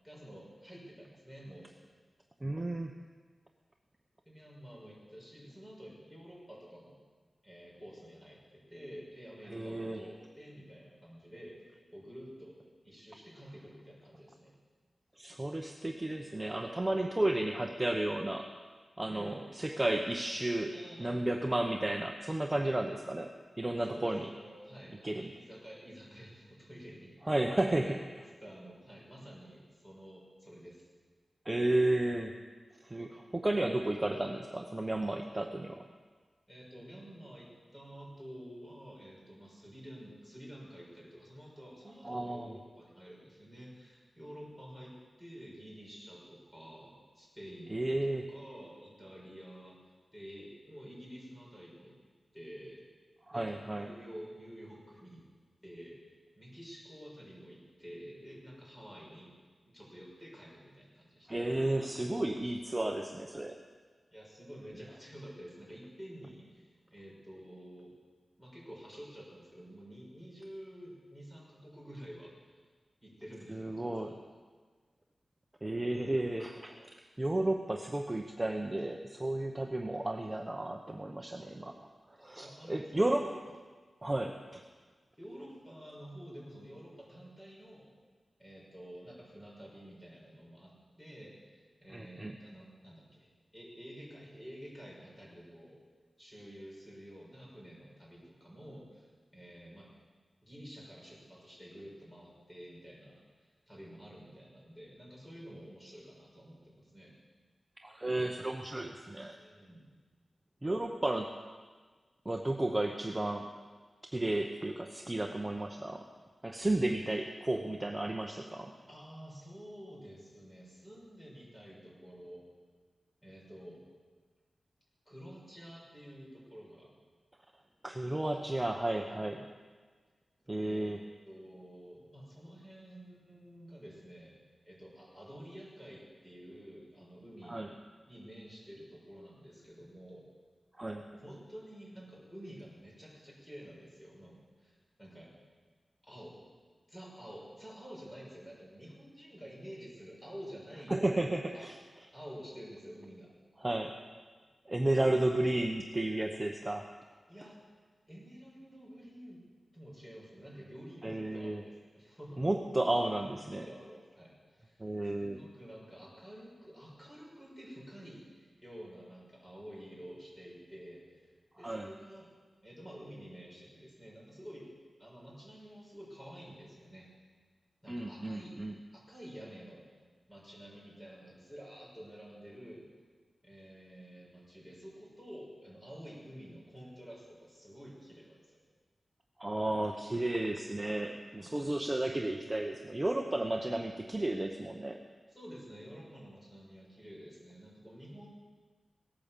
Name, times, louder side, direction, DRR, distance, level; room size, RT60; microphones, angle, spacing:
voice 1, 0.0-1.7 4.2-7.0 7.4-11.6 11.9-12.6 12.8-14.5 19.0-19.4 20.7-21.2 23.8-27.4 27.8-28.0 28.4-30.8 36.5-44.9 45.2-47.8 48.0-49.8 50.1-51.9 52.3-52.8 53.3-55.2 55.6-56.0 56.4-59.3 59.7-61.4 64.1-67.9 68.4-72.6 73.0-74.2 82.4-83.3 85.2-87.9 88.4-95.8 96.2-99.1 99.3-99.9 100.4-107.1 109.3-109.9 116.8-117.1 117.4-117.5 118.9-122.4 123.2-123.8 125.1-126.9 128.2-128.4 128.7-129.3 130.6-130.9 131.3-134.4 134.7-137.6 138.1-140.2 141.1-145.3 146.0-146.4 146.9-151.0 151.5-151.7 152.1-153.3 157.3-157.6 158.1-159.4 159.7-162.4 163.3-171.3 171.6-172.3 172.6-174.7 175.0-177.1 177.8-178.6 178.9-179.9 180.3-182.9 183.4-188.6 191.4-191.8 195.3-198.3, equal, 10° left, -4 dB, 5.9 m, -50 dB
voice 2, 2.4-2.9 9.5-10.0 15.2-18.5 19.0-20.7 21.0-24.3 25.0-25.3 27.3-28.0 31.5-32.4 32.8-35.8 42.0-42.5 47.7-48.3 53.3-53.9 61.3-63.6 73.5-74.1 75.6-76.8 77.2-81.8 82.2-83.3 84.0-84.6 91.9-92.4 107.8-109.4 110.6-111.3 112.2-113.5 114.0-116.0 116.4-118.7 127.8-129.5 130.5-131.0 137.5-137.7 140.8-141.0 150.9-151.8 153.6-154.0 154.7-156.9 161.0-161.6 162.4-163.7 164.8-165.4 171.6-171.9 177.9-178.7 189.4-195.0, right 1 dB, 20° right, 3 dB, 0.8 m, -33 dB
18.0 x 8.8 x 7.3 m, 1.4 s
wide cardioid pair, 115°, 0 cm